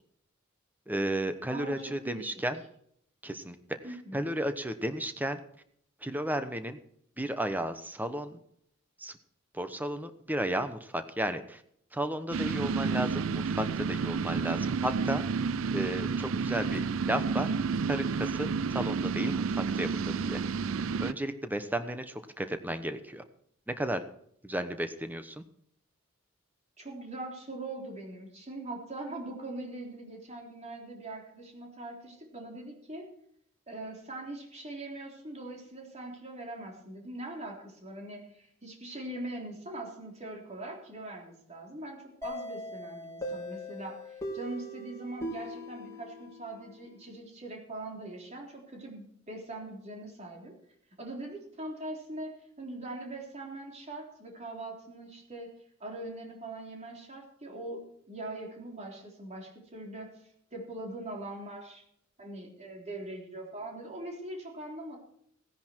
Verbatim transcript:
Eee, kalori açığı demişken kesinlikle. Hı hı. Kalori açığı demişken kilo vermenin bir ayağı salon, spor salonu, bir ayağı mutfak. Yani salonda da iyi olman lazım, mutfakta da iyi olman lazım. Hatta eee, çok güzel bir laf var. Karın kası salonda değil, mutfakta yapılır diye. Öncelikle beslenmene çok dikkat etmen gerekiyor. Ne kadar düzenli besleniyorsun? Çok güzel bir soru oldu benim için. Hatta bu konuyla ilgili geçen günlerde bir arkadaşıma tartıştık. Bana dedi ki "E, sen hiçbir şey yemiyorsun, dolayısıyla sen kilo veremezsin," dedim. Ne alakası var? Hani hiçbir şey yemeyen insan aslında teorik olarak kilo vermesi lazım. Ben çok az beslenen bir insanım. Mesela canım istediği zaman gerçekten birkaç gün sadece içecek içerek falan da yaşayan çok kötü bir beslenme düzenine sahibim. O da dedi ki tam tersine hani düzenli beslenmen şart ve kahvaltını işte ara öğünlerini falan yemen şart ki o yağ yakımı başlasın. Başka türlü depoladığın alanlar hani e, devreye giriyor falan dedi. O meseleyi çok anlamadım.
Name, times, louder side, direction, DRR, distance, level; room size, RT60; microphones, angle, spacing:
voice 1, 0.9-2.6 3.2-3.6 4.1-5.4 6.0-6.8 7.2-8.4 9.0-9.2 9.5-11.6 11.9-17.5 17.9-20.4 21.0-23.2 23.7-24.0 24.4-25.4, right 1 dB, 10° right, 9 dB, 1.0 m, -33 dB
voice 2, 1.5-2.4 3.8-4.3 26.8-33.1 33.7-50.5 51.0-55.5 55.8-60.1 60.5-61.8 62.2-65.0, right 2 dB, 35° right, 0 dB, 3.7 m, -42 dB
sound 1, 12.3-21.1, right 5 dB, 75° right, 0.5 m, -30 dB
sound 2, 42.2-46.9, equal, 15° left, 4.2 m, -40 dB
17.0 x 10.5 x 4.6 m, 0.68 s
head